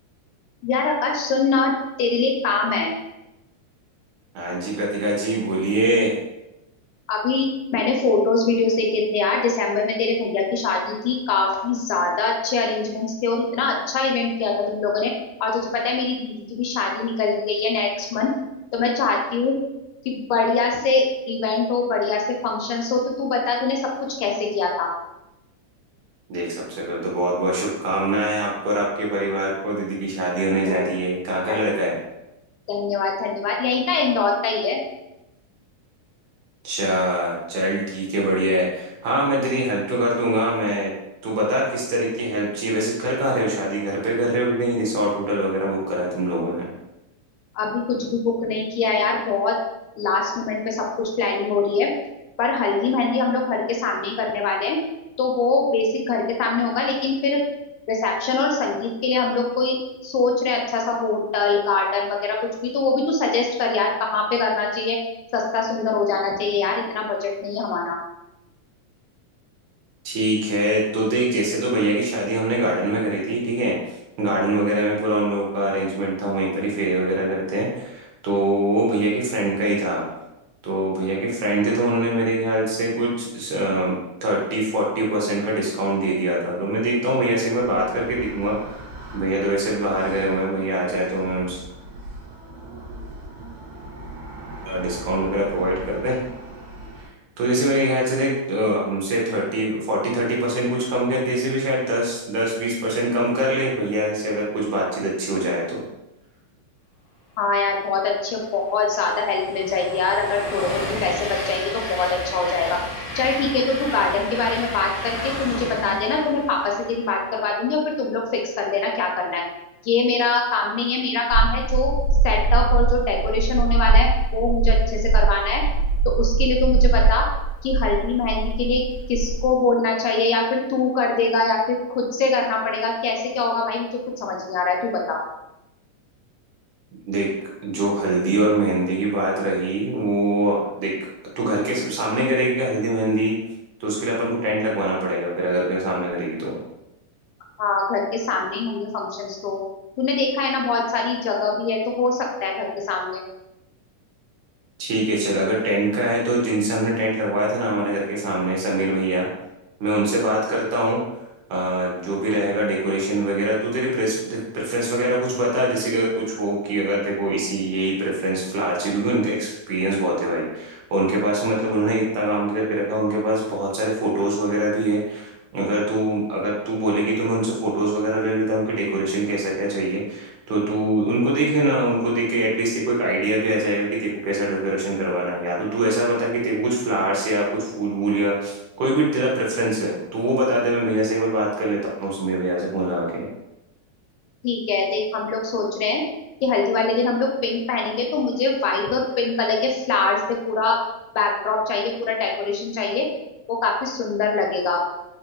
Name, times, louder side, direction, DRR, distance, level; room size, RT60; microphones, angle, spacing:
voice 1, 0.6-1.7 2.0-2.9 7.1-15.1 15.4-18.3 18.7-19.5 20.1-23.8 24.2-24.9 30.7-30.9 31.5-31.6 32.7-34.8 47.6-49.5 50.0-51.9 52.4-54.8 55.2-57.4 57.9-59.8 60.0-62.4 62.6-65.0 65.3-68.0 107.4-110.7 111.0-112.8 113.2-118.2 118.6-119.4 119.8-121.9 122.2-125.6 126.2-127.3 127.6-128.8 129.1-133.9 134.2-135.2 147.6-149.6 150.0-153.2 194.4-196.0 196.4-200.8 201.2-203.0 203.5-204.8, left 4 dB, 85° left, 1 dB, 2.1 m, -23 dB
voice 2, 4.3-6.1 26.3-31.9 36.6-40.9 41.2-46.7 70.1-80.0 80.6-84.0 84.2-88.6 89.1-91.6 94.6-96.2 97.4-105.8 137.1-137.3 137.6-140.9 141.4-143.4 143.8-146.6 154.8-159.3 159.8-161.0 161.5-193.2, right 1 dB, 70° right, -3 dB, 2.1 m, -23 dB
sound 1, 87.6-97.1, right 2 dB, 90° right, 2.3 m, -39 dB
Train, 108.0-117.4, left 1 dB, 65° left, 1.2 m, -33 dB
sound 2, 121.3-129.5, right 3 dB, 55° right, 1.7 m, -19 dB
5.0 x 2.5 x 2.9 m, 0.93 s
omnidirectional pair, 3.6 m